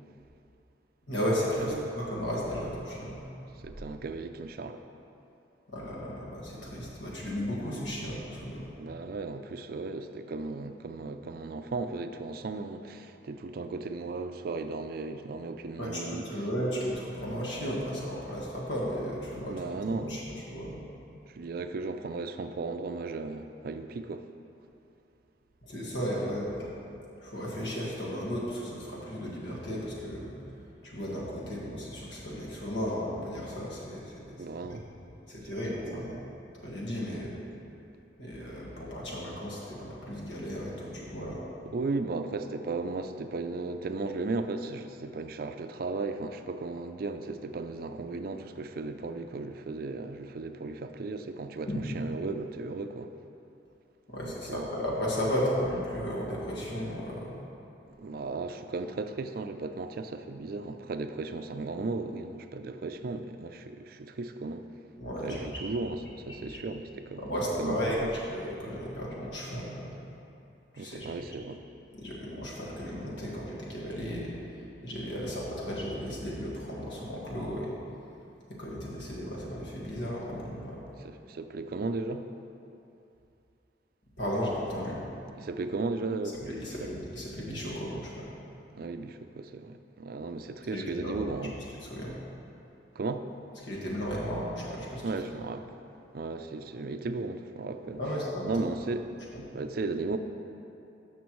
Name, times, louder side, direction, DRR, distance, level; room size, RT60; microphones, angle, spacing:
voice 1, 1.1-3.2 5.7-8.7 15.8-19.5 19.9-20.8 25.6-26.7 27.2-30.3 30.8-34.8 35.3-36.2 36.6-37.4 38.2-41.5 51.7-51.9 54.1-57.3 65.0-65.6 66.5-66.6 67.2-69.9 70.7-71.1 71.9-74.3 74.8-77.7 78.6-80.9 84.2-85.0 86.5-88.1 90.7-91.2 91.9-92.2 93.6-95.0 98.0-98.5 99.4-99.5, equal, 85° left, -5 dB, 1.9 m, -34 dB
voice 2, 1.6-1.9 3.6-4.8 8.8-16.3 19.4-20.3 21.3-24.3 26.2-26.3 34.4-34.8 35.8-36.2 37.1-37.3 41.7-53.1 54.2-54.8 58.0-64.7 65.2-67.3 67.6-68.1 70.8-71.6 75.2-75.3 81.0-82.2 85.4-86.9 88.7-91.5 93.0-93.3 95.0-95.7 96.1-98.0 98.4-99.0 99.4-100.2, right 3 dB, 55° right, 8 dB, 0.4 m, -36 dB
13.5 x 6.0 x 3.1 m, 2.8 s
head